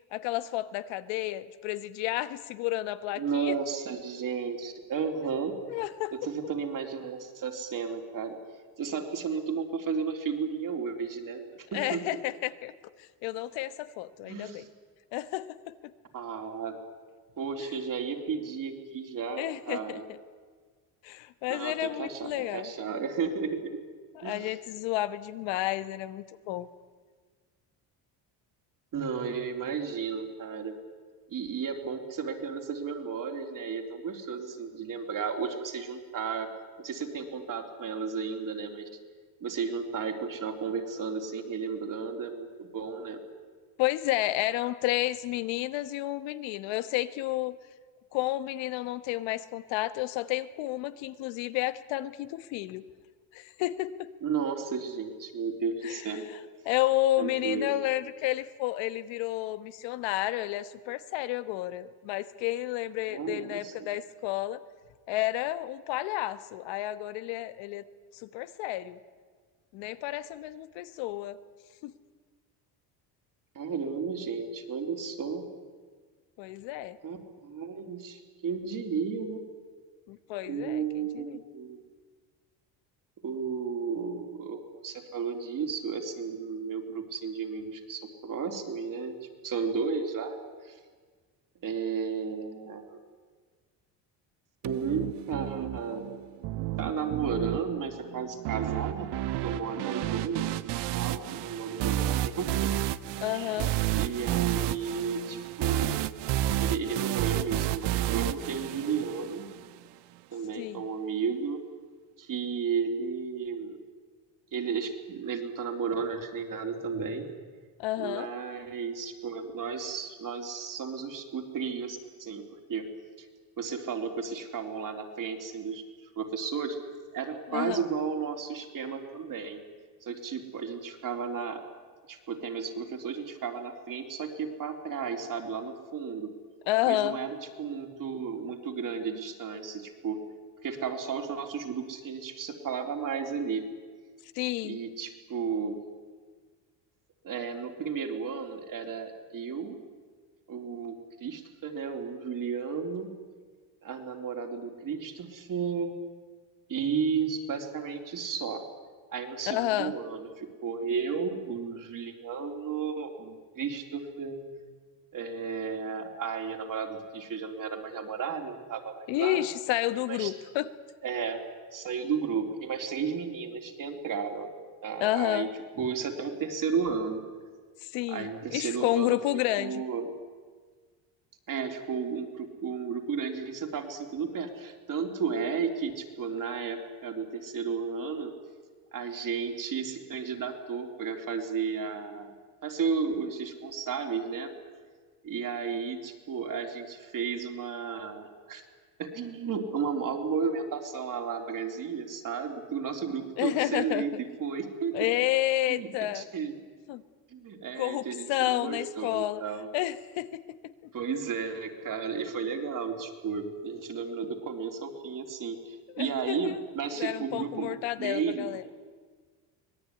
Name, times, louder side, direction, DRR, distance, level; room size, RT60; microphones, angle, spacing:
voice 1, 0.1-3.6 5.7-6.1 11.7-12.7 13.0-14.6 15.1-15.6 15.8-15.9 19.3-20.2 21.0-22.7 24.2-26.7 43.8-47.6 48.1-52.8 53.3-54.1 55.8-56.1 56.6-64.6 65.1-67.9 68.1-69.0 69.7-71.4 71.8-71.9 76.4-77.0 80.1-81.4 103.2-103.7 110.6-110.9 117.8-118.3 127.5-127.8 136.7-137.2 144.3-144.8 159.5-159.9 169.1-170.7 175.0-175.5 177.8-179.8 203.4-204.2 204.9-206.2 206.9-207.0 207.8-209.4 209.7-210.6 210.8-210.9 215.9-216.7 217.0-218.6, left 15 dB, 85° left, 13 dB, 1.3 m, -31 dB
voice 2, 3.2-5.5 6.1-8.4 8.8-12.0 14.2-14.7 16.1-16.8 17.4-20.1 21.5-23.8 24.2-24.4 28.9-30.7 31.3-36.5 36.8-38.9 39.4-43.2 54.2-56.3 57.2-57.7 63.1-63.7 73.6-75.4 77.0-79.4 80.5-81.8 83.2-89.2 89.4-90.4 90.6-90.8 91.6-93.0 94.6-96.2 96.8-99.1 99.4-100.5 100.9-102.5 103.3-103.6 103.9-106.1 106.6-109.5 110.3-111.6 112.2-113.8 114.5-117.3 118.0-122.4 122.7-122.9 123.2-123.3 123.6-125.8 126.2-126.8 127.1-129.6 130.0-131.6 132.1-136.3 136.9-140.2 140.6-143.7 144.6-145.8 147.2-149.8 150.5-153.1 153.8-155.9 156.7-158.6 159.1-164.4 165.1-169.5 170.1-170.3 171.0-171.4 171.7-174.5 174.8-175.5 175.8-177.2 178.1-179.2 179.6-180.1 181.5-188.3 188.9-192.3 192.6-194.5 195.2-198.6 199.0-204.1 204.4-205.1 205.7-205.9 206.1-206.5 207.3-209.7 210.9-218.6, right 6 dB, 45° right, 4 dB, 3.9 m, -33 dB
sound 1, 94.6-109.6, right 13 dB, 70° right, 1.0 m, -31 dB
25.0 x 18.5 x 9.7 m, 1.5 s
cardioid pair, 105°, 44 cm